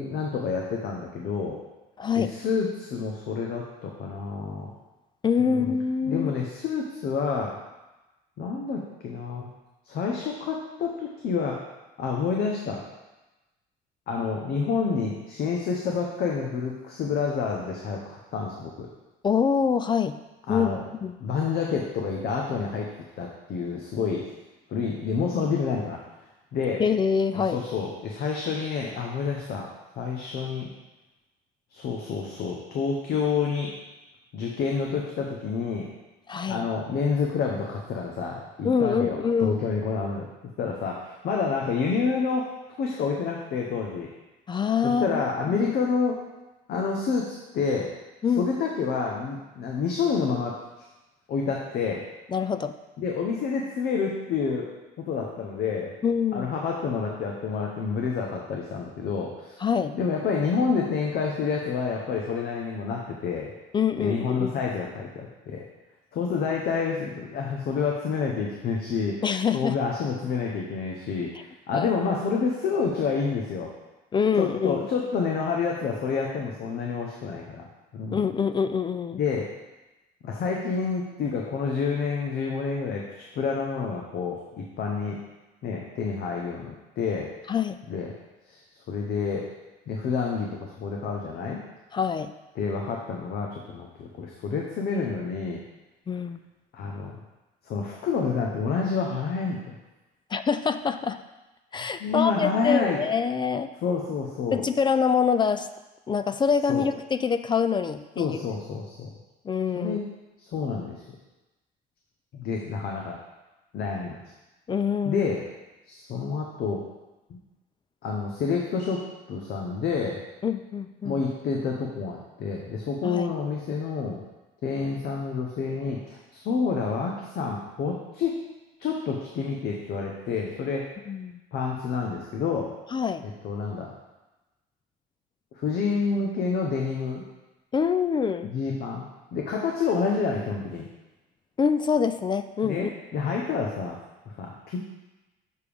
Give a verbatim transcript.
なんとかやってたんだけど、で、はい。スーツもそれだったかな。うーうん。でもん。ね、スーツは、なんだっけな、最初買った時はあ、思い出した。あの、日本に進出したばっかりのブルックスブラザーズで最初買ったんです、僕。おお、はい。うん、あの、うん。バンジャケットがいた後に入ってきたっていうすごい古い、で、もうそのビルないのかな。で、へえ、あ、はい。そうそう。で、最初にね、あ、思い出した。最初に、そうそうそう、東京に受験の時来た時に、はい。あの、メンズクラブとか買ってたからさ、行ったわけよ。うんうんうん。東京にこの間。そしたらさ、まだなんか輸入の服しか置いてなくて、当時。そしたああ。ら、アメリカの、あの、スーツって、うん。袖丈は、んな未処理のまま置いてあって、なるほど。で、お店で詰めるっていうことだったので、あの、うん。測ってもらってやってもらって、ブレザー買ったりしたんだけど、はい。でもやっぱり日本で展開してるやつは、やっぱりそれなりにもなってて、うんうで、日本のんうん。サイズが書いてあって、そうすると大体、あ、袖は詰めなきゃいけないし、当然足も詰めなきゃいけないし、あ、でもまあ、それで済むうちはいいんですよ。うちょっと、んうん。ちょっと値の張るやつはそれやってもそんなに惜しくないから。うん。うんうんうんうんうん。で、まあ、最近っていうか、このじゅうねん、じゅうごねんぐらい、プチプラのものがこう、一般にね、手に入るようになって、はい。で、それで、で、普段着とかそこで買うじゃない。はい。で、分かったのが、ちょっと待ってよ、これ袖詰めるのに、うん。あの、その服の値段って同じは払えんのよ。今そうですよ払えない。ね。そうそうプチプラのものだし、なんかそれが魅力的で買うのにっていう。そうそうそううそう。そん。れ、そうなんですよ。で、なかなか悩みます。うん。で、その後、あの、セレクトショップさんで、うんうんうん。もう行ってたとこがあって、で、そこはい。のお店の店員さんの女性に、そうだ、脇さん、こっちちょっと着てみてって言われて、それ、うん。パンツなんですけど、はい。えっと、なんだ、婦人向けのデニムうん。ジーパン。で、形は同じじゃない、基本的に。うん、そうですね。うんうん。で、で、履いたらさ、さ、ぴっ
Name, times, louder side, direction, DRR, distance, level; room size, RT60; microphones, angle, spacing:
voice 1, 0.0-1.6 2.2-4.7 5.4-5.7 6.0-7.5 8.4-9.5 9.9-11.6 12.0-12.8 14.1-18.9 20.5-20.8 21.2-22.9 23.2-24.2 24.7-26.0 26.5-26.8 27.3-29.7 30.0-30.7 31.7-33.7 34.3-35.9 36.5-40.3 40.6-42.5 42.8-44.1 44.8-46.2 46.7-47.9 48.4-50.6 51.3-52.0 53.0-54.7 55.1-55.9 56.3-59.6 59.9-63.5 64.0-65.6 66.1-69.3 69.5-73.7 74.3-77.6 77.9-78.2 79.2-79.5 80.2-85.2 85.6-87.3 87.9-88.1 88.5-88.6 88.9-89.4 89.9-91.6 92.5-95.6 96.7-97.2 97.6-99.7 102.0-103.0 103.8-104.6 106.7-106.8 108.2-109.1 109.7-110.0 110.4-111.0 112.3-113.2 113.7-114.2 115.0-115.4 115.9-116.8 117.3-117.4 118.0-119.0 119.3-120.2 121.0-124.2 124.6-128.4 128.8-130.9 131.5-132.7 133.4-133.9 135.6-137.2 138.4-139.0 139.3-140.9 142.6-144.0 144.3-144.8, left 5 dB, 65° left, 0 dB, 1.0 m, -28 dB
voice 2, 2.0-2.3 5.2-6.3 19.2-20.2 20.5-20.7 21.0-21.2 26.8-27.6 36.3-36.7 38.6-39.6 44.5-45.7 48.2-48.5 52.3-52.7 56.0-56.5 59.6-60.0 63.7-64.5 69.2-69.8 71.7-71.9 74.1-74.9 78.1-79.2 87.5-87.8 91.9-92.3 96.1-96.4 100.3-101.2 101.7-103.7 104.5-105.7 106.1-108.4 109.4-110.0 114.7-115.3 120.4-121.2 123.0-123.3 131.1-131.4 132.9-133.2 137.7-138.5 141.6-142.9, left 6 dB, 25° left, 11 dB, 0.3 m, -25 dB
6.7 x 5.1 x 5.0 m, 1.0 s
cardioid pair, 110°, 17 cm